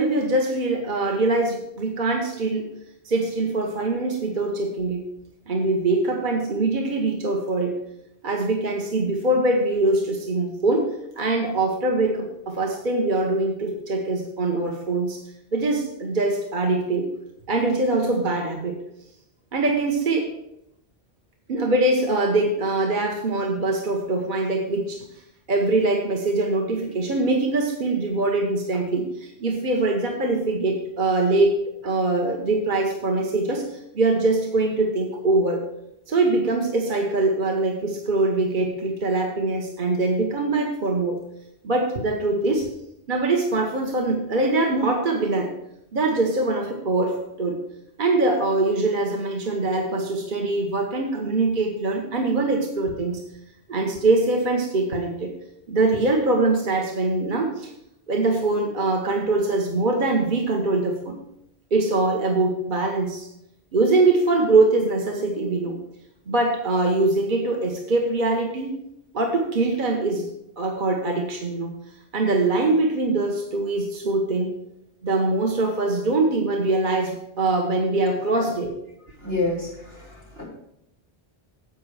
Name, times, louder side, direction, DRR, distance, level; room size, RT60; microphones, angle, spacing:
voice 1, 0.0-2.7 3.0-5.0 5.5-7.7 8.2-10.9 11.2-15.2 15.5-17.1 17.5-18.8 19.5-20.3 21.5-25.0 25.5-33.6 33.9-35.6 36.1-41.2 41.6-42.7 43.1-45.5 45.9-47.6 48.0-53.2 53.7-55.3 55.7-57.7 58.1-61.2 61.7-63.3 63.7-65.8 66.3-68.7 69.1-70.3 70.6-71.8 72.1-74.5 75.0-78.7, right 2 dB, 50° right, 2 dB, 1.3 m, -23 dB
voice 2, 79.2-80.4, left 2 dB, 85° right, -4 dB, 5.5 m, -29 dB
10.5 x 7.7 x 4.8 m, 0.78 s
omnidirectional pair, 1.1 m